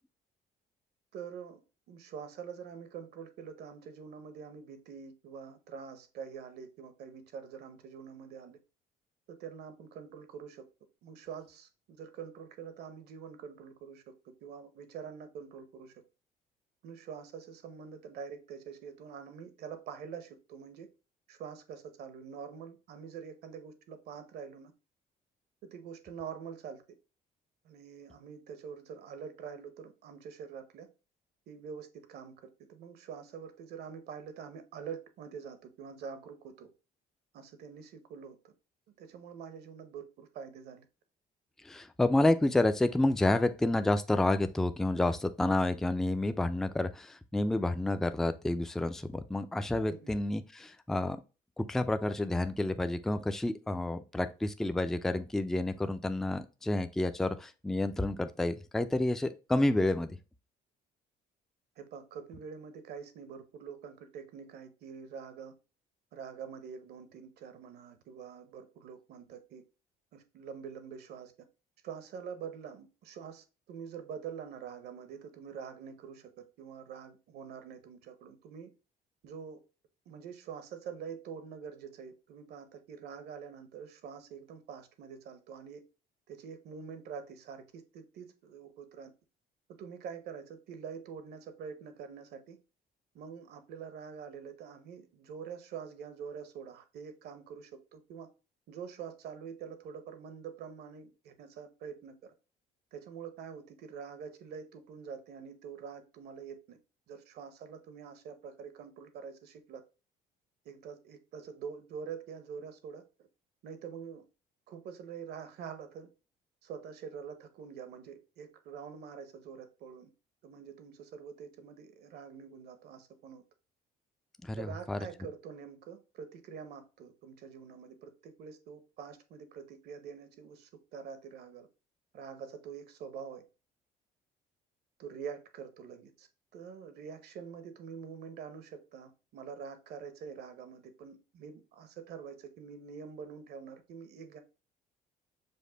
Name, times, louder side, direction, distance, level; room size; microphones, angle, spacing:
voice 1, 1.1-1.6 1.9-8.6 9.3-10.6 11.0-15.9 16.8-20.9 21.3-24.7 25.7-26.8 27.6-30.9 31.5-36.7 37.3-38.5 39.0-40.9 49.9-50.1 61.8-65.5 66.1-69.6 70.1-71.3 71.8-78.7 79.2-79.6 80.1-85.8 86.3-89.1 89.8-92.6 93.1-98.3 98.7-102.3 102.9-106.8 107.1-109.8 110.6-113.3 113.6-114.2 114.7-116.1 116.6-120.1 120.4-123.4 124.6-131.7 132.1-133.4 135.0-144.4, right 7 dB, 70° right, 0.8 m, -45 dB
voice 2, 41.6-51.2 51.6-60.2 124.4-125.1, left 2 dB, 5° left, 0.3 m, -29 dB
5.2 x 2.1 x 3.8 m
cardioid pair, 110°, 17 cm